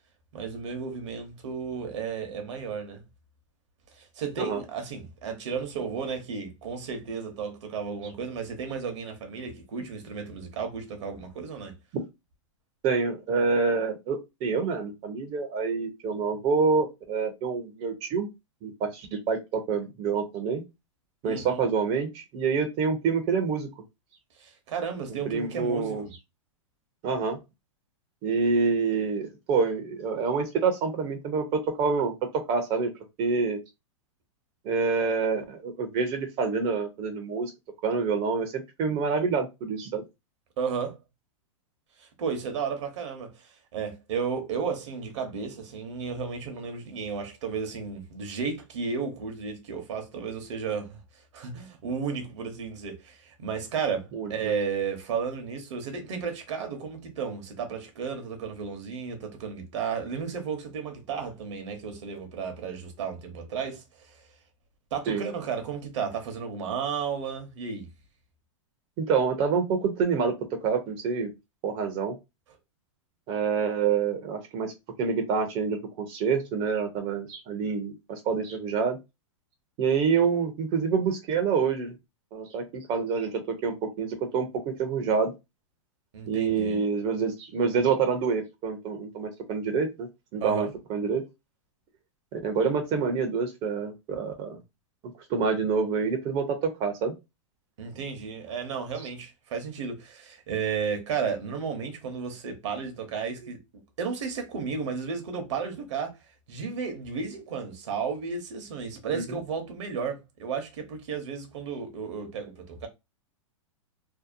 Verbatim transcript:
mas o meu envolvimento é, é maior, né? Você tem, Aham. assim, ah, tirando o seu avô, né, que com certeza to- tocava alguma coisa, mas você tem mais alguém na família que curte um instrumento musical, curte tocar alguma coisa ou não? Tenho. É, eu, eu, né, minha família, aí tinha o meu avô, é, tem o meu tio, de parte de pai que toca violão também, mas só Uhum. casualmente. E aí eu tenho um primo que ele é músico. Caramba, você Um tem um primo que é músico. primo. Aham. E, pô, é uma inspiração pra mim também pra eu tocar, o- pra tocar, sabe? Porque é, eu eu vejo ele fazendo, fazendo música, tocando violão, eu sempre fico maravilhado por isso, sabe? Aham. Pô, isso é da hora pra caramba. É, eu, eu assim, de cabeça, assim, eu realmente não lembro de ninguém. Eu acho que talvez, assim, do jeito que eu curto, do jeito que eu faço, talvez eu seja o único, por assim dizer. Mas, cara, O único, né? é, falando nisso, você tem, tem praticado? Como que estão? Você tá praticando, tá tocando violãozinho, tá tocando guitarra? Lembra que você falou que você tem uma guitarra também, né? Que você levou pra, pra ajustar um tempo atrás. Tá Sim. tocando, cara? Como que tá? Tá fazendo alguma aula? E aí? Então, eu tava um pouco desanimado pra tocar, não sei qual razão. É, eu acho que mais porque minha guitarra tinha ido pro concerto, né? Ela tava ali com as cordas enferrujadas. E aí eu, inclusive, eu busquei ela hoje. Ela tá aqui em casa, já, já toquei um pouquinho, só que eu tô um pouco enferrujado. Entendi. E os meus dedos, meus dedos voltaram a doer, porque eu não tô, não tô mais tocando direito, né? Não tava mais Aham. tocando direito. Aí agora é uma semaninha, duas, pra, pra acostumar de novo aí, e depois voltar a tocar, sabe? Entendi. É, não, realmente, faz sentido. É, cara, normalmente quando você para de tocar, é esque- eu não sei se é comigo, mas às vezes quando eu paro de tocar, de, ve- de vez em quando, salve exceções, parece que eu Uhum. volto melhor. Eu acho que é porque às vezes quando eu, eu pego pra tocar.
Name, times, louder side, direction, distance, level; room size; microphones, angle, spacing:
voice 1, 0.3-3.0 3.9-11.7 21.2-21.6 24.4-26.1 40.6-41.0 42.0-51.0 51.3-64.3 64.9-67.9 86.1-86.8 90.4-90.7 97.8-103.6 104.0-106.2 106.5-112.9, right 6 dB, 65° right, 0.9 m, -33 dB
voice 2, 12.8-18.3 18.6-20.6 21.2-23.7 25.3-26.0 27.0-27.4 28.2-32.1 32.5-32.9 33.2-33.6 34.6-37.5 37.8-40.0 54.1-54.5 65.1-65.2 69.0-70.3 70.6-71.3 71.6-72.1 73.3-74.7 75.0-79.0 79.8-81.9 82.3-84.5 84.8-85.3 86.3-90.1 90.3-91.2 92.3-94.6 95.3-97.1 109.1-109.2, right 5 dB, 35° right, 0.6 m, -27 dB
2.7 x 2.0 x 2.5 m
hypercardioid pair, 135°, 17 cm